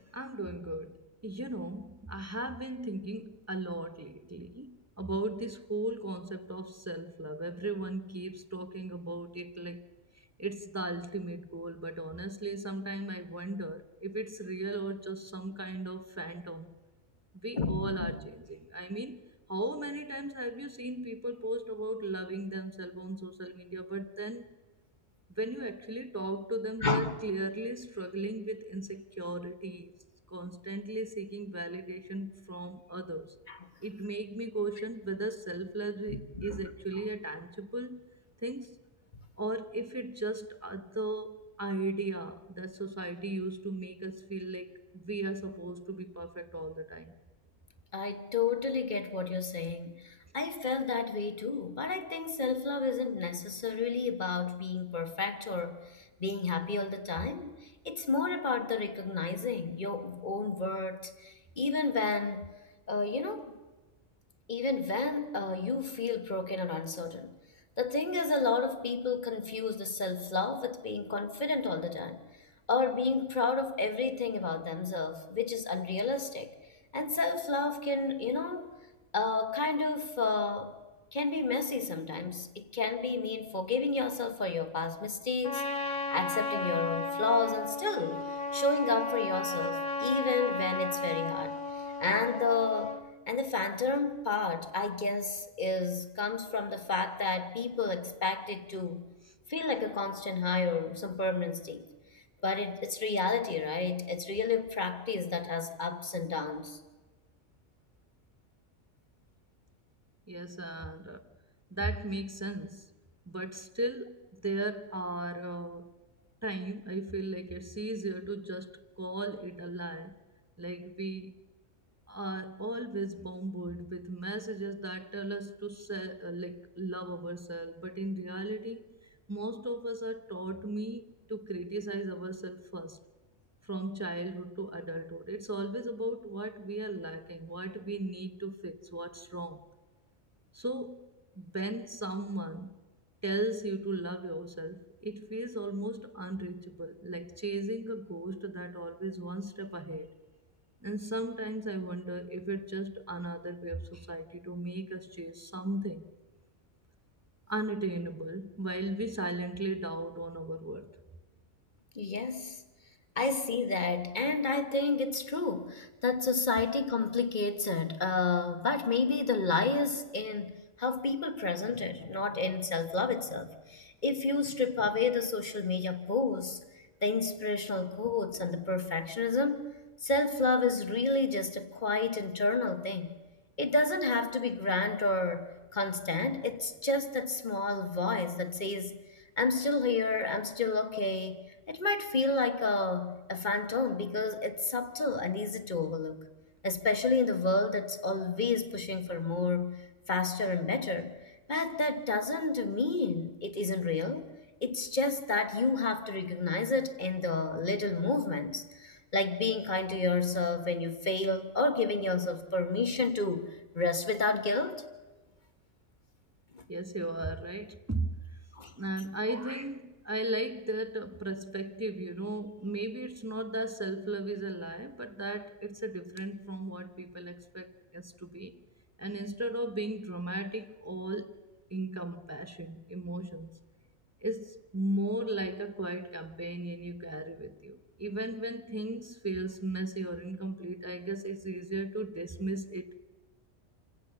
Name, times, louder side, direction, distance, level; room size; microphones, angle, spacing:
voice 1, 0.1-9.8 10.4-16.7 17.4-19.2 19.5-24.5 25.4-29.9 30.3-33.3 33.8-38.1 38.4-38.8 39.4-47.1 110.3-111.3 111.7-112.8 113.3-115.9 116.4-120.2 120.6-121.4 122.1-128.8 129.3-131.0 131.3-133.0 133.6-139.6 140.5-141.1 141.4-142.8 143.2-150.1 150.8-156.1 157.5-160.9 178.0-178.1 216.7-218.2 218.8-228.5 229.0-231.3 231.7-233.5 234.2-243.0, right 2 dB, 15° right, 0.6 m, -36 dB
voice 2, 17.6-18.1 26.8-27.1 33.5-33.6 36.1-36.5 47.9-55.8 56.2-57.5 57.8-62.4 62.9-63.5 64.5-67.3 67.8-72.2 72.7-76.5 76.9-78.7 79.1-80.7 81.1-85.6 86.1-88.2 88.5-91.6 92.0-93.0 93.3-99.0 99.5-101.8 102.4-106.8 161.9-162.6 163.2-176.6 177.0-179.6 180.0-183.1 183.6-188.9 189.4-196.2 196.6-201.2 201.5-204.2 204.6-213.5 213.7-214.8 216.5-216.6 218.5-218.7, left 4 dB, 40° left, 1.4 m, -31 dB
Trumpet, 85.4-93.0, left 3 dB, 85° left, 2.3 m, -35 dB
27.5 x 16.5 x 6.9 m
omnidirectional pair, 1.3 m